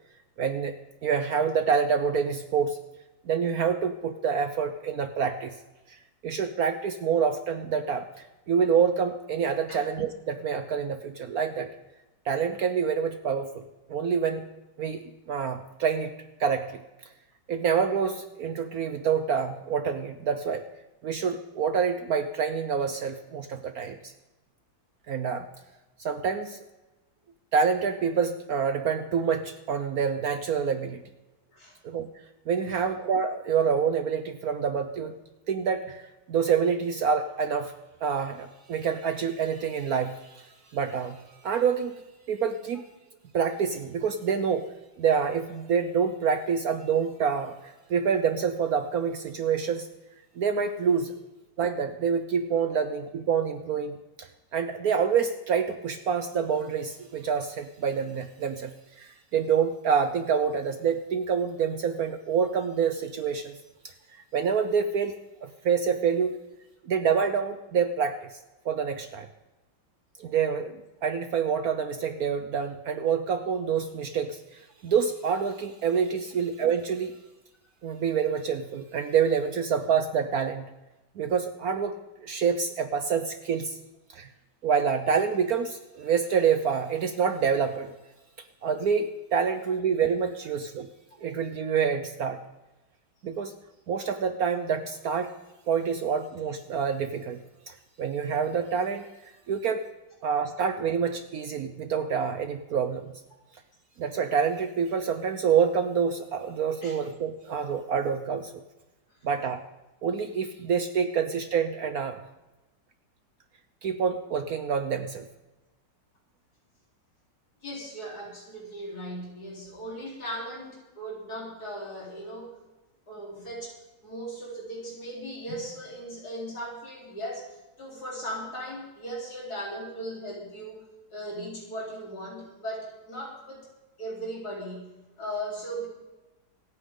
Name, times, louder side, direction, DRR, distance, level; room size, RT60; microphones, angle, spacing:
voice 1, 0.4-0.7 1.0-2.8 3.3-5.5 5.9-8.1 8.5-11.7 12.3-13.6 13.9-14.5 14.8-16.1 16.4-16.8 17.5-20.6 21.0-24.1 25.1-25.5 26.0-26.6 27.5-31.0 31.8-32.1 32.5-35.1 35.5-36.0 36.3-37.7 38.0-41.9 42.3-42.8 43.3-44.7 45.0-49.9 50.4-51.1 51.6-63.6 63.8-63.9 64.3-65.1 65.4-66.4 66.8-68.4 68.6-69.3 70.2-77.2 77.8-80.7 81.2-83.8 84.1-84.3 84.6-87.9 88.6-90.9 91.2-92.4 93.2-93.5 93.9-95.3 95.7-97.4 97.7-99.9 100.2-103.1 104.0-108.6 109.2-109.6 110.0-112.2 113.8-115.2, right 6 dB, 60° right, 8 dB, 1.1 m, -27 dB
voice 2, 117.6-122.5 123.1-123.7 124.0-133.7 134.0-134.9 135.2-135.9, right 1 dB, 55° left, -3 dB, 4.5 m, -38 dB
26.5 x 9.1 x 3.8 m, 1.1 s
omnidirectional pair, 2.0 m